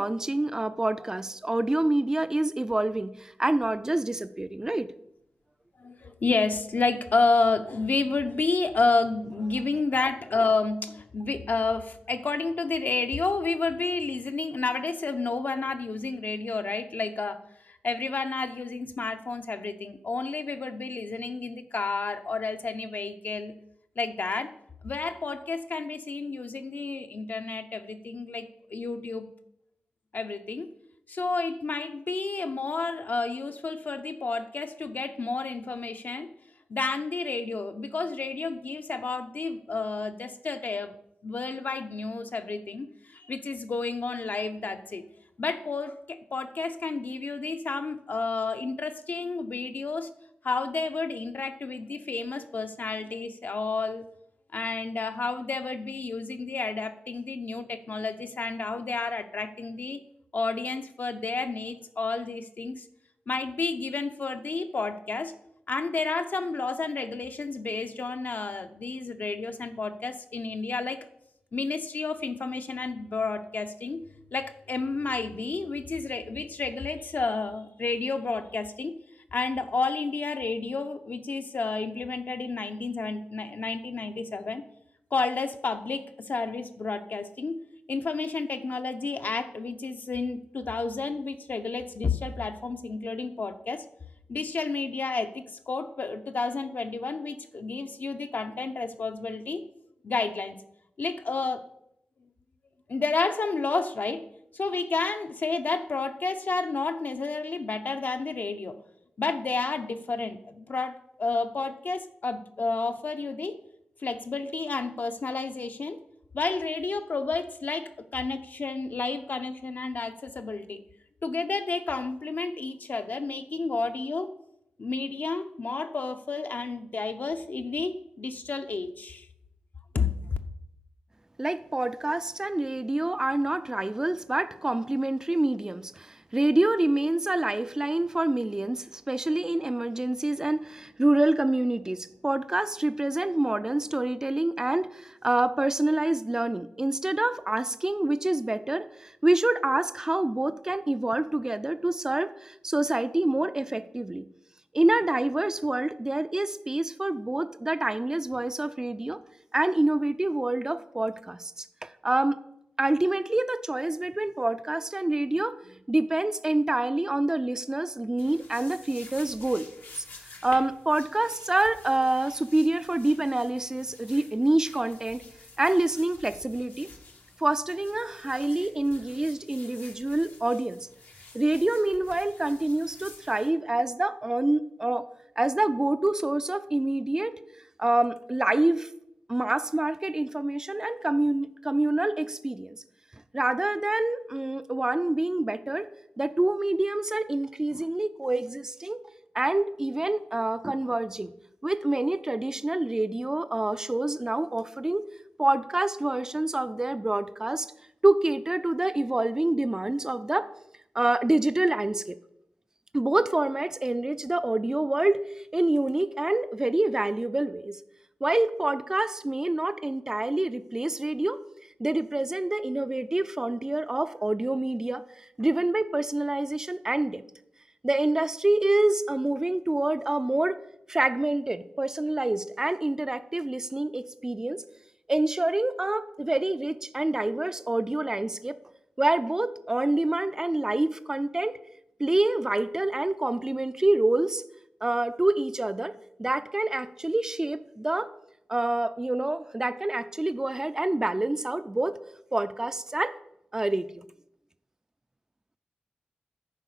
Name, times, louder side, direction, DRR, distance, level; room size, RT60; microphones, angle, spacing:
voice 1, 0.0-4.9 131.4-154.3 154.7-159.2 159.5-162.4 162.8-165.6 165.9-169.7 169.9-170.0 170.4-175.2 175.6-176.9 177.4-180.9 181.3-185.0 185.4-187.3 187.8-188.9 189.3-192.8 193.3-195.9 196.2-199.0 199.3-201.3 201.6-205.0 205.4-207.7 208.0-210.5 210.9-212.2 212.9-215.3 215.5-217.8 218.2-221.4 221.8-227.2 227.8-230.6 230.9-234.6 235.1-238.6 239.0-241.5 242.0-244.4 244.8-248.1 248.5-252.0 252.3-253.1 253.5-254.0, right 2 dB, 20° right, 11 dB, 0.4 m, -27 dB
voice 2, 5.8-17.4 17.7-23.5 24.0-24.5 24.8-29.3 30.1-30.7 31.1-36.3 36.7-40.9 41.2-45.0 45.4-50.1 50.4-54.1 54.5-60.0 60.3-62.8 63.3-65.3 65.7-71.0 71.5-74.0 74.3-78.9 79.3-84.6 85.1-87.6 87.9-93.8 94.3-99.7 100.0-100.6 101.0-101.6 102.9-104.2 104.5-108.8 109.2-113.6 114.0-116.0 116.3-120.8 121.2-124.3 124.8-129.3 129.9-130.4, left 3 dB, 60° left, 7 dB, 0.8 m, -30 dB
sound 1, 168.2-183.5, left 3 dB, 85° left, 1.3 m, -50 dB
9.9 x 4.7 x 6.6 m, 0.79 s
cardioid pair, 65°, 3 cm